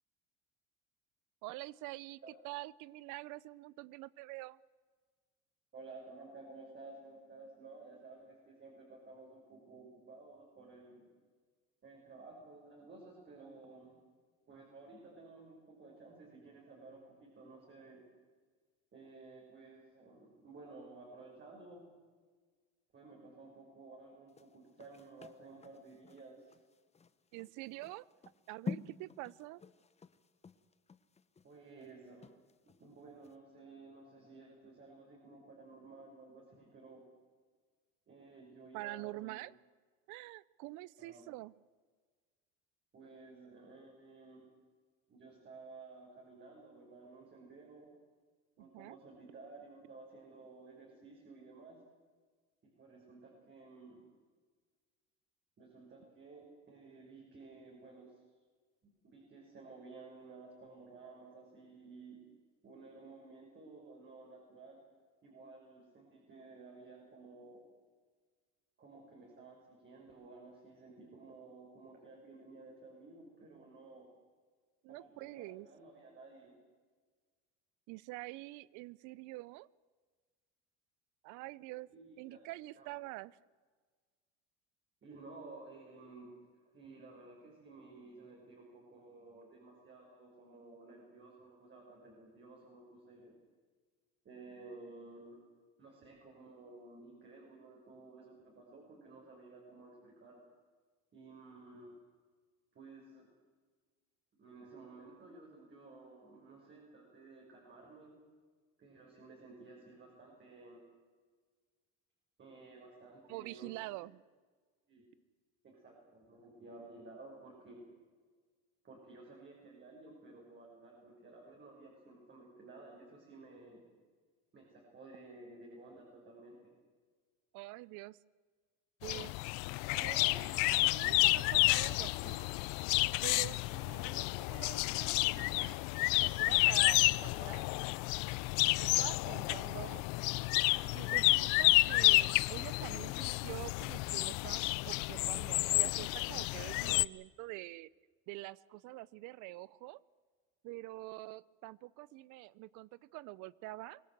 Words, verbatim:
Hola Isaí, ¿qué tal? Qué milagro, hace un montón que no te veo. Hola Rafa, ¿cómo estás? ¿Cómo estás? No, ya sabes que siempre pasamos un poco ocupados por el, el trabajo y otras cosas, pero pues ahorita tenemos un poco de chance si quieres hablar un poquito, no sé, eh, pues mm, bueno, aprovechando, pues me pasó un poco algo un poco extraño hace un par de días. ¿En serio? A ver, ¿qué te pasó? Pues bueno, no sé, no sé si es, es algo así como paranormal o algo así, pero eh, yo iba ¿Paranormal? por... ¿Cómo es ajá, eso? pues eh, yo estaba caminando, ¿verdad? En un sendero un Ajá. poco solitario, estaba haciendo ejercicio y demás, y pues resulta que, mm, resulta que eh, vi que, bueno, s- vi que se movían unas como ramas así, y un, era un movimiento no natural. Igual sentí que había como, como que me estaban siguiendo o algo así, sentí como, como que alguien venía detrás mío, pero no, No cuando volteé para atrás pues. no había nadie. Isaí, ¿en serio? Ay, Dios, Y ¿en qué calle ajá. estabas? Y no, em, sí, la verdad que sí me hizo sentir un poco demasiado como nervioso, me puse bastante nervioso, me puse, em, no sé, como incrédulo de todo eso que pasó porque no sabía cómo explicar. Y mm, pues en ese momento yo, yo, no sé, traté de calmarme, pero sí me sentía así bastante, eh, Como bastante, no sé, vigilado. sí, exacto, me sentía vigilado porque porque yo sabía que había alguien, pero al, al voltear a ver no había absolutamente nada y eso sí me, me sacó de, de onda totalmente. Ay, Dios. Pues a mí nunca me ha pasado algo así, pero yo tengo una criatura para mascota. Estaba caminando y resulta que ella también sintió como que lo estaban observando y así está como que ves movimiento de, de las cosas así de reojo, pero tampoco así me, me contó que cuando volteaba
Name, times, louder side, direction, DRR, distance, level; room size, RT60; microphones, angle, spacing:
voice 1, 1.4-4.6 27.3-28.1 28.5-29.6 38.7-39.5 40.1-41.5 48.6-49.0 74.8-75.7 77.9-79.7 81.2-81.9 82.2-83.4 113.3-114.2 127.5-128.2 129.0-129.3 130.0-132.5 133.2-135.8 136.2-137.7 138.8-140.0 140.9-147.9 148.3-150.0 150.6-154.0, right 20 dB, 70° right, 22 dB, 0.7 m, -46 dB
voice 2, 5.7-11.1 11.8-14.0 14.5-18.0 18.9-21.8 22.9-26.5 31.4-32.3 32.6-37.1 38.1-39.4 41.0-41.2 42.9-44.5 45.1-47.9 48.6-51.8 52.8-54.0 55.6-58.1 58.8-62.2 62.6-64.8 65.2-67.6 68.8-74.1 74.9-76.5 81.9-82.4 82.7-83.0 85.0-86.3 86.7-93.3 94.2-95.4 95.8-100.4 101.1-101.9 102.7-103.3 104.4-108.1 108.8-110.8 112.4-113.9 114.9-115.0 115.6-117.8 118.8-123.8 124.5-126.5 139.3-139.6, right 3 dB, 35° right, -2 dB, 6.1 m, -54 dB
sound 1, 24.3-32.8 33.2-33.3, left 5 dB, 20° left, 1.0 m, -48 dB
sound 2, 129.0-147.1, left 25 dB, 80° left, 0.6 m, -30 dB
24.0 x 17.5 x 8.0 m, 1.5 s
cardioid pair, 120°, 31 cm